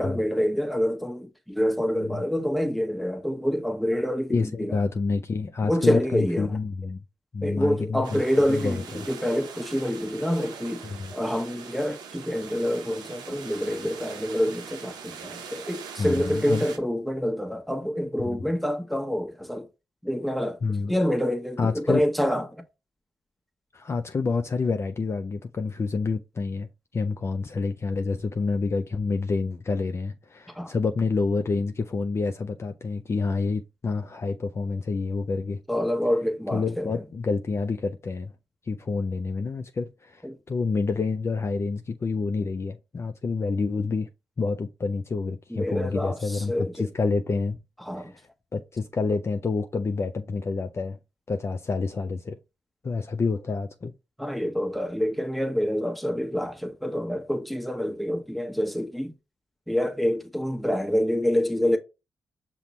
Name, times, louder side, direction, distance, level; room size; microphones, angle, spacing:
voice 1, 0.0-4.8 5.6-6.5 7.4-10.8 11.1-19.7 20.0-22.6 30.5-30.7 35.7-37.0 40.2-40.4 45.5-46.9 47.8-48.1 54.2-59.1 59.7-61.8, equal, ahead, 1.0 m, -27 dB
voice 2, 4.3-7.0 7.3-8.2 8.5-9.0 10.9-11.1 16.0-16.7 18.3-18.4 20.6-20.9 21.6-22.0 23.7-35.6 36.5-38.3 38.6-44.1 44.4-47.6 47.9-48.2 48.5-51.0 51.3-52.4 52.8-53.9, left 4 dB, 40° left, 0.4 m, -28 dB
Sailing boat bow wave (distant perspective), 8.0-16.8, right 6 dB, 85° right, 0.6 m, -42 dB
5.8 x 2.1 x 4.0 m
supercardioid pair, 50°, 7 cm